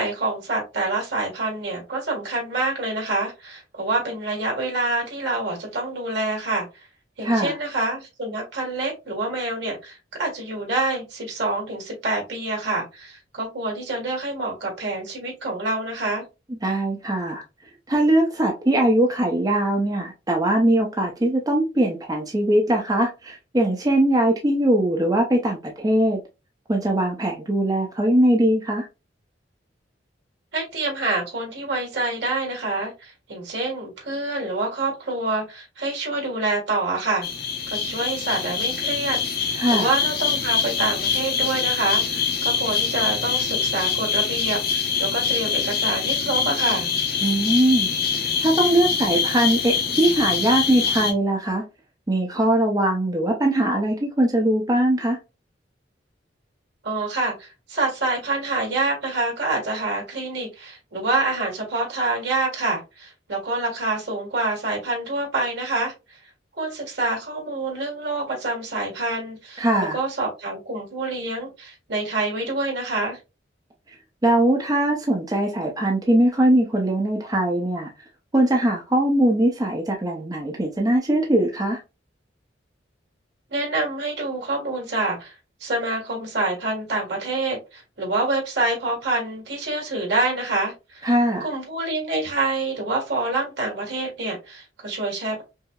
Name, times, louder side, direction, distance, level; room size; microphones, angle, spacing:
voice 1, 0.0-6.7 7.2-16.2 30.5-37.3 37.7-39.2 39.7-46.9 56.8-66.2 66.5-69.6 69.9-73.2 83.5-85.4 85.6-91.1 91.4-95.4, right 2 dB, 70° right, 1.7 m, -26 dB
voice 2, 7.2-7.5 16.6-17.4 17.9-26.2 26.7-28.9 39.6-39.9 47.2-51.6 52.1-55.2 69.6-70.0 74.2-77.9 78.3-81.8 91.0-91.5, right 1 dB, 20° right, 0.6 m, -21 dB
sound 1, 37.2-51.1, left 6 dB, 55° left, 0.8 m, -24 dB
5.4 x 2.0 x 2.3 m
head